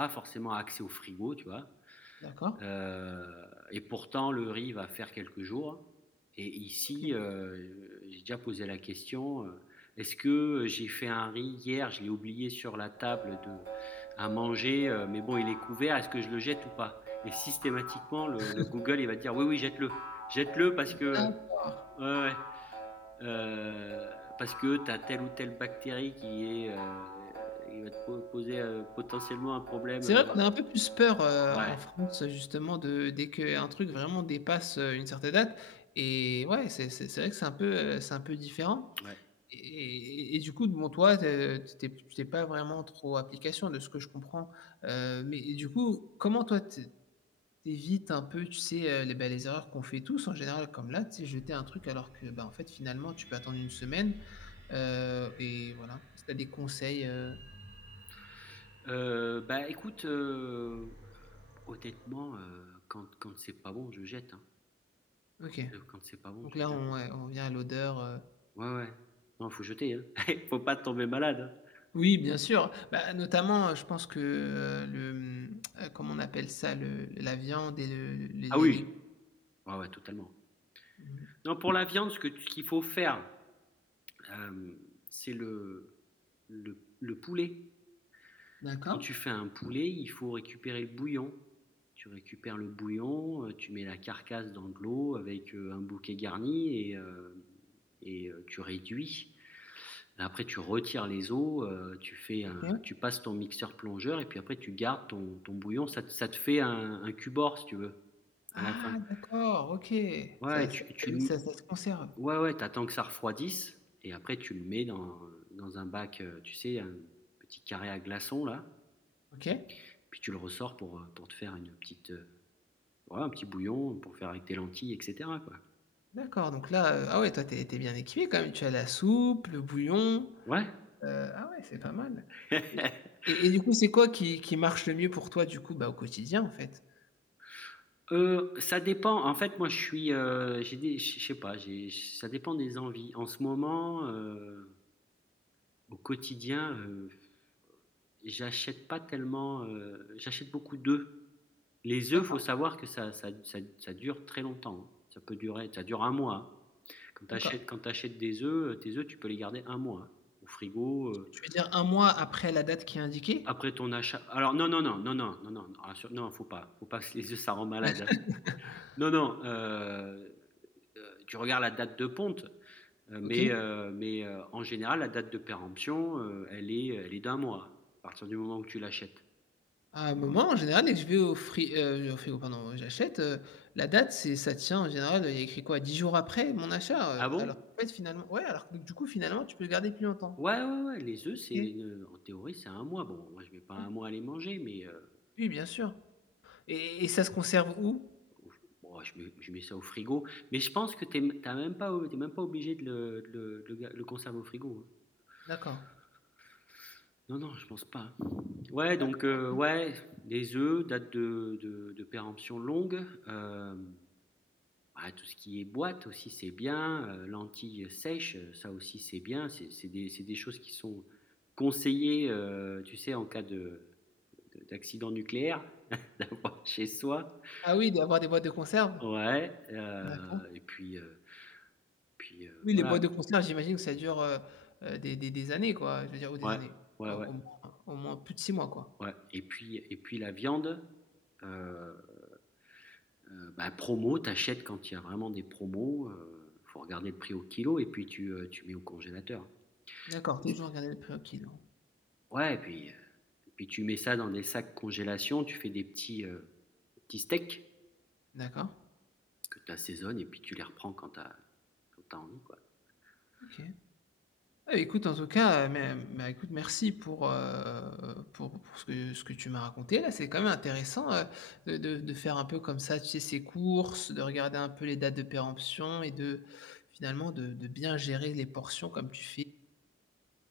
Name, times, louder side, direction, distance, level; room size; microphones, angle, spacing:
voice 1, 0.0-2.3 2.6-5.8 6.4-19.9 20.3-21.3 22.0-22.8 23.2-30.3 31.5-31.8 39.0-39.1 58.1-61.0 61.7-64.4 65.7-66.8 68.6-69.0 69.4-71.5 78.5-78.8 79.7-80.3 80.8-80.9 81.2-83.3 84.2-85.8 86.5-86.7 87.0-87.5 88.2-88.5 88.9-91.3 92.0-97.4 98.0-107.9 108.6-109.3 110.4-111.3 112.2-113.7 114.0-117.1 117.5-118.6 120.2-122.2 123.1-125.6 130.5-130.7 132.3-133.5 137.4-137.8 138.1-144.7 145.9-147.1 148.2-151.1 151.8-154.9 155.3-156.4 156.9-160.1 160.4-161.6 163.5-168.1 169.0-170.4 171.0-177.7 178.0-179.1 187.2-187.5 190.4-195.1 198.5-198.6 198.8-204.9 205.3-205.8 206.4-207.0 207.3-214.0 215.0-221.0 221.6-223.9 224.7-225.6 225.9-227.7 229.0-231.6 232.2-233.0 236.4-236.6 237.0-237.3 239.0-240.8 241.4-242.0 242.7-243.0 243.3-249.5 249.9-250.2 251.0-251.1 252.3-253.1 253.6-256.5 257.1-257.6 259.7-261.4 262.1-262.4 263.5-263.6, left 1 dB, 10° left, 0.5 m, -36 dB
voice 2, 2.2-2.6 7.0-7.1 18.4-18.7 21.1-21.9 30.0-38.9 39.5-46.9 47.7-56.0 56.3-57.4 65.4-65.7 66.4-68.2 71.9-78.8 81.0-81.3 88.6-89.1 102.6-102.8 108.5-110.7 111.0-112.1 119.3-119.6 126.1-130.3 131.0-132.2 132.7-132.9 133.3-136.7 157.3-157.6 161.4-163.5 167.8-169.0 173.2-173.5 179.9-190.4 191.5-191.7 193.7-193.9 195.4-196.0 196.4-198.1 205.5-205.9 227.6-229.0 230.0-230.4 232.6-236.7 237.1-238.9 250.1-251.6 258.3-258.7 263.4-263.7 264.7-279.4, left 6 dB, 85° left, 0.3 m, -32 dB
sound 1, 12.9-32.2, right 4 dB, 60° right, 4.0 m, -44 dB
sound 2, 51.3-62.1, equal, 80° right, 3.6 m, -54 dB
14.0 x 10.0 x 5.6 m
head